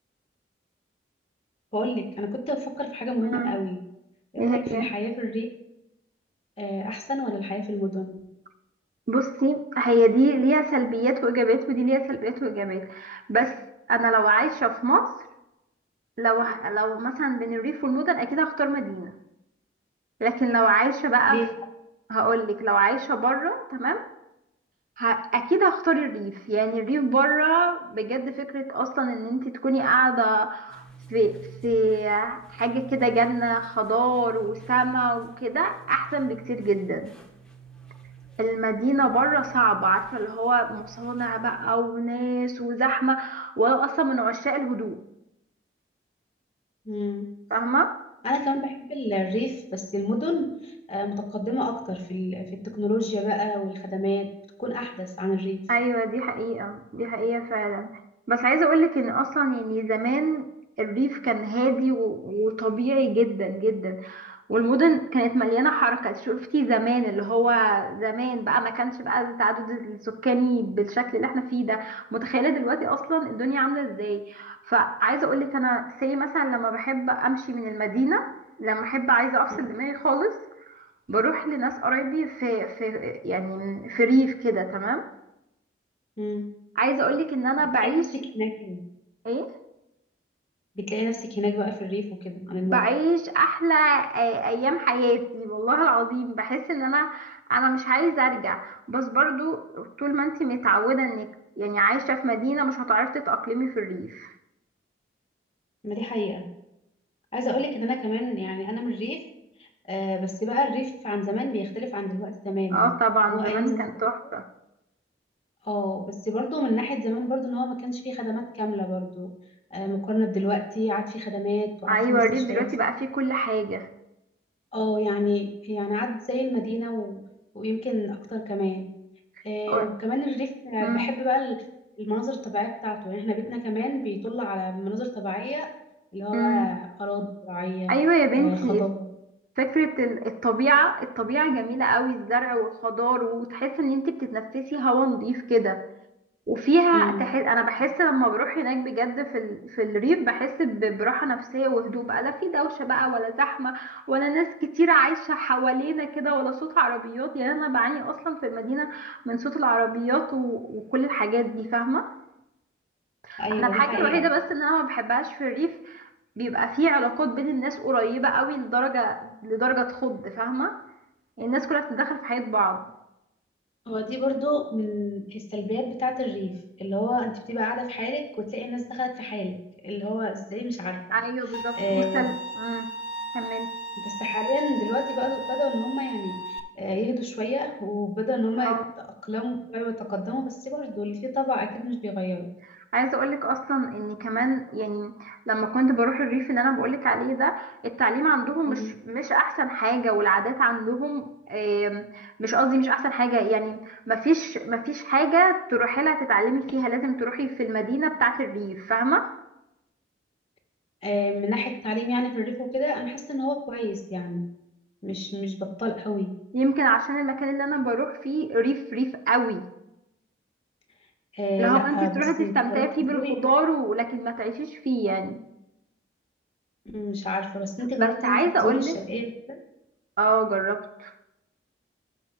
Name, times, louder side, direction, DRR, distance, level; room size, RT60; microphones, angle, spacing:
voice 1, 1.7-3.8 4.3-5.4 6.6-8.2 21.3-21.5 46.8-47.3 48.2-54.3 54.6-55.6 86.2-86.5 87.8-88.0 88.3-88.8 90.7-92.8 105.8-106.4 107.3-109.2 109.9-112.9 113.3-113.9 114.2-114.4 115.6-119.3 119.7-122.2 122.5-122.6 124.7-127.2 127.5-128.9 129.4-131.6 132.0-135.7 136.1-137.9 138.3-139.1 146.9-147.2 163.4-164.2 173.9-176.5 176.8-179.6 179.8-181.0 181.7-182.3 184.0-188.8 189.3-192.5 198.7-198.9 211.0-214.5 215.0-216.3 221.3-223.3 226.9-229.6, left 1 dB, 35° left, 3 dB, 1.4 m, -28 dB
voice 2, 4.4-4.9 9.1-13.6 13.9-15.1 16.2-19.1 20.2-21.4 22.1-24.0 25.0-30.8 31.1-31.3 31.6-37.1 38.4-44.9 47.5-47.9 55.7-57.9 58.3-60.4 60.8-78.3 78.6-80.4 80.7-80.8 81.1-85.0 86.8-88.1 89.2-89.5 92.7-101.3 101.6-104.3 112.7-114.4 121.9-123.9 129.7-129.9 130.8-131.1 136.3-136.7 137.9-138.8 139.6-145.8 146.5-162.1 163.3-166.1 166.4-170.7 171.4-172.8 181.1-182.9 183.3-183.7 188.6-188.8 192.9-209.3 216.5-219.6 221.6-225.4 228.0-229.0 230.2-231.1, right 3 dB, 50° right, 7 dB, 0.7 m, -24 dB
sound 1, 30.7-41.7, right 7 dB, 5° left, 1.0 m, -48 dB
Bowed string instrument, 181.5-186.6, right 1 dB, 70° left, 0.8 m, -34 dB
16.5 x 7.5 x 2.2 m, 0.85 s
head